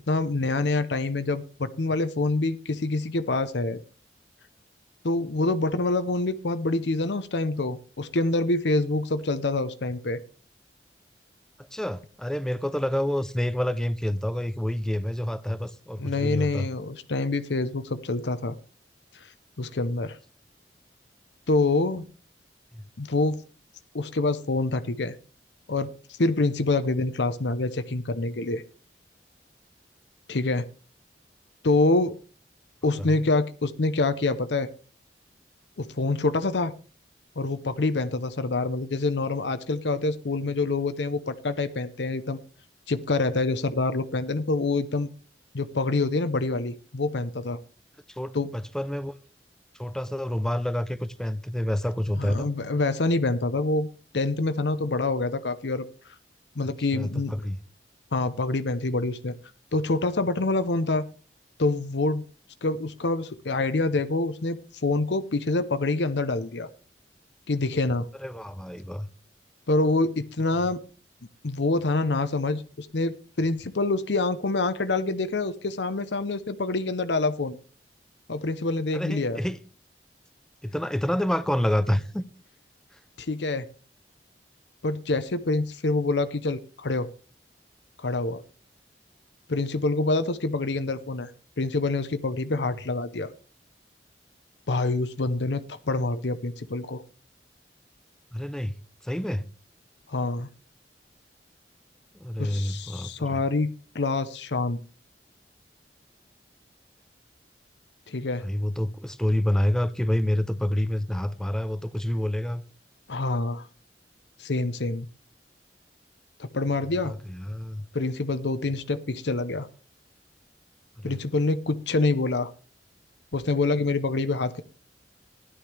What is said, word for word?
इतना नया-नया टाइम है जब बटन वाले फ़ोन भी किसी-किसी के पास है। तो वो तो बटन वाला फ़ोन भी एक बहुत बड़ी चीज़ है ना उस टाइम तो। उसके अंदर भी फ़ेसबुक सब चलता था उस टाइम पे। अच्छा। अरे मेरे को तो लगा वो स्नेक वाला गेम खेलता होगा, एक वही गेम है जो आता है बस, और कुछ भी नहीं नहीं, होता। नहीं, उस टाइम भी फ़ेसबुक सब चलता था उसके अंदर। तो वो उसके पास फ़ोन था, ठीक है? और फिर प्रिंसिपल अगले दिन क्लास में आ गया चेकिंग करने के लिए, ठीक है? तो अच्छा। उसने क्या उसने क्या किया पता है? वो फ़ोन छोटा सा था और वो पगड़ी पहनता था सरदार, मतलब जैसे नॉर्मल आजकल क्या होता है स्कूल में जो लोग होते हैं वो पटका टाइप पहनते हैं, एकदम चिपका रहता है जो सरदार लोग पहनते हैं ना, पर वो एकदम जो पगड़ी होती है ना बड़ी वाली वो पहनता था। छोट तो बचपन में वो छोटा सा रुमाल लगा के कुछ पहनते थे, वैसा कुछ होता है हाँ, ना। वै- वैसा नहीं पहनता था वो। टेंथ में था ना तो बड़ा हो गया था काफी, और मतलब कि अच्छा, तो पगड़ी। हाँ पगड़ी पहनती बड़ी उसने। तो छोटा सा बटन वाला फोन था। तो वो उसका उसका आइडिया देखो, उसने फोन को पीछे से पगड़ी के अंदर डाल दिया कि दिखे ना। अरे वाह भाई वाह। पर वो इतना वो था ना ना समझ, उसने प्रिंसिपल उसकी आंखों में आंखें डाल के देख रहा है, उसके सामने सामने उसने पगड़ी के अंदर डाला फोन, और प्रिंसिपल ने देख ही लिया। अरे इतना इतना दिमाग कौन लगाता है। ठीक है। बट जैसे प्रिंस फिर वो बोला कि चल खड़े हो, खड़ा हुआ। प्रिंसिपल को पता था उसकी पगड़ी के अंदर फोन है। प्रिंसिपल ने उसकी पगड़ी पे हाथ लगा दिया। भाई उस बंदे ने थप्पड़ मार दिया प्रिंसिपल को। अरे नहीं, सही में। हाँ। तो अरे बाप रे। सारी क्लास शांत, ठीक है? भाई वो तो स्टोरी बनाएगा अब कि भाई मेरे तो पगड़ी में इसने हाथ मारा है, वो तो कुछ भी बोलेगा। हाँ, सेम सेम। थप्पड़ मार दिया। दिमाग है यार। प्रिंसिपल दो तीन स्टेप पीछे चला गया। अरे प्रिंसिपल ने कुछ नहीं बोला। उसने बोला कि मेरी पगड़ी पे हाथ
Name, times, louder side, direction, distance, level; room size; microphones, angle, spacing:
voice 1, 0.1-3.8 5.0-10.2 16.0-18.6 19.6-20.2 21.5-22.0 23.0-23.4 23.9-25.2 25.7-25.9 26.2-28.6 30.3-30.7 31.6-32.2 32.8-34.7 35.8-36.7 37.4-42.4 42.9-45.1 45.5-47.6 48.3-48.5 52.2-53.9 54.1-55.8 56.6-57.3 58.1-59.3 59.7-61.1 61.6-62.2 62.6-66.7 67.5-68.1 69.7-70.8 71.4-77.6 78.3-79.4 83.2-83.7 84.8-87.1 88.0-88.4 89.5-91.3 91.6-93.3 94.7-97.0 100.1-100.5 102.4-104.8 108.1-108.4 113.1-113.7 114.4-115.1 116.4-117.1 117.9-119.7 121.0-122.5 123.3-124.6, left 2 dB, 80° left, 0.8 m, -26 dB
voice 2, 11.6-16.7 22.7-22.8 33.0-33.1 48.1-49.1 49.7-52.5 56.9-57.6 68.2-69.1 78.9-79.6 80.6-82.2 82.9-83.0 98.3-98.7 99.0-99.4 102.1-103.4 108.4-112.6 117.0-117.9 121.0-121.2, left 1 dB, 5° left, 0.6 m, -28 dB
16.0 x 11.0 x 3.4 m
head